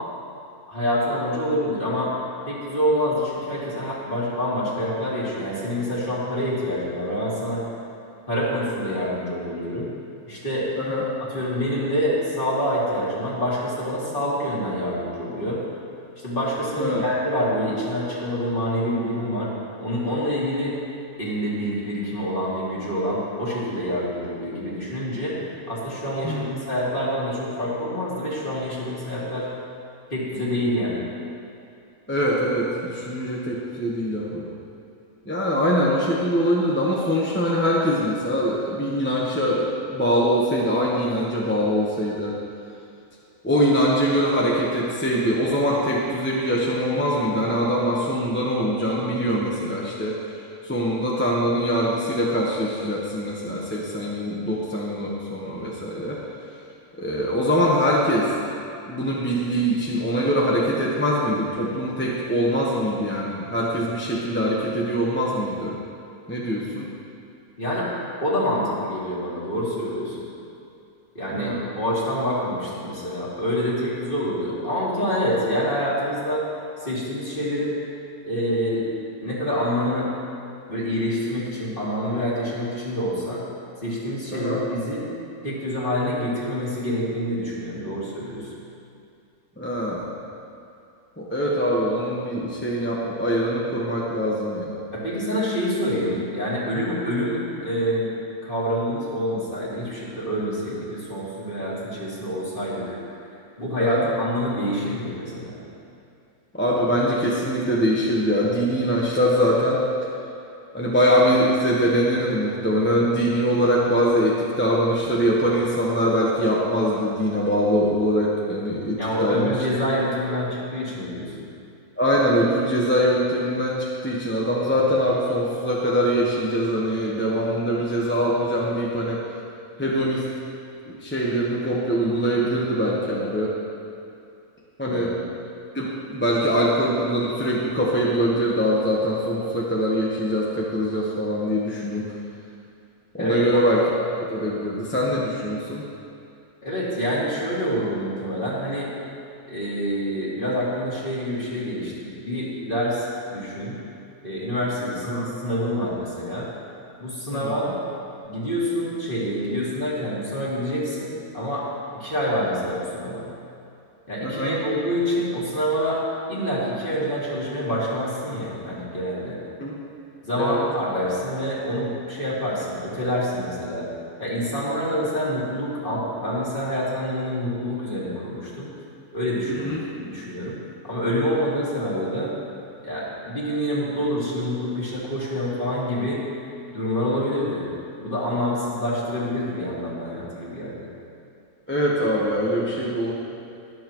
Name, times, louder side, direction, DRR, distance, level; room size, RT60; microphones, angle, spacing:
voice 1, 0.7-2.1 2.5-7.6 8.3-9.9 10.2-10.7 11.3-15.6 16.2-19.5 19.8-20.7 21.2-29.5 30.1-31.1 67.6-67.9 68.2-70.2 71.1-71.5 71.8-76.5 76.8-77.8 78.3-78.9 79.2-80.1 80.7-83.4 83.8-85.1 85.4-88.5 94.9-98.1 98.4-103.0 103.6-105.6 119.0-121.5 134.9-135.2 143.2-143.6 146.6-148.9 149.5-153.8 154.2-156.5 157.0-157.7 158.2-161.7 162.0-163.2 164.1-166.0 166.3-169.4 170.2-173.9 174.2-178.7 179.1-180.6 180.8-182.3 182.8-186.2 186.7-187.7 188.0-190.9, equal, 35° left, -8 dB, 2.7 m, -26 dB
voice 2, 16.8-17.1 20.4-20.6 26.2-26.4 32.1-34.5 35.3-42.4 43.4-50.2 50.6-56.2 57.0-58.3 58.9-65.8 66.3-66.9 71.3-71.6 84.3-84.6 89.6-90.1 91.2-94.8 103.8-104.1 106.5-109.8 110.7-119.5 122.0-129.2 129.8-130.2 130.8-133.5 134.8-135.1 135.7-142.1 143.1-143.9 144.3-145.9 155.0-155.3 157.3-157.6 164.2-164.5 169.6-169.8 170.4-170.7 179.5-179.8 191.7-193.1, equal, 10° left, -5 dB, 1.0 m, -23 dB
22.0 x 7.4 x 3.1 m, 2.5 s
omnidirectional pair, 1.6 m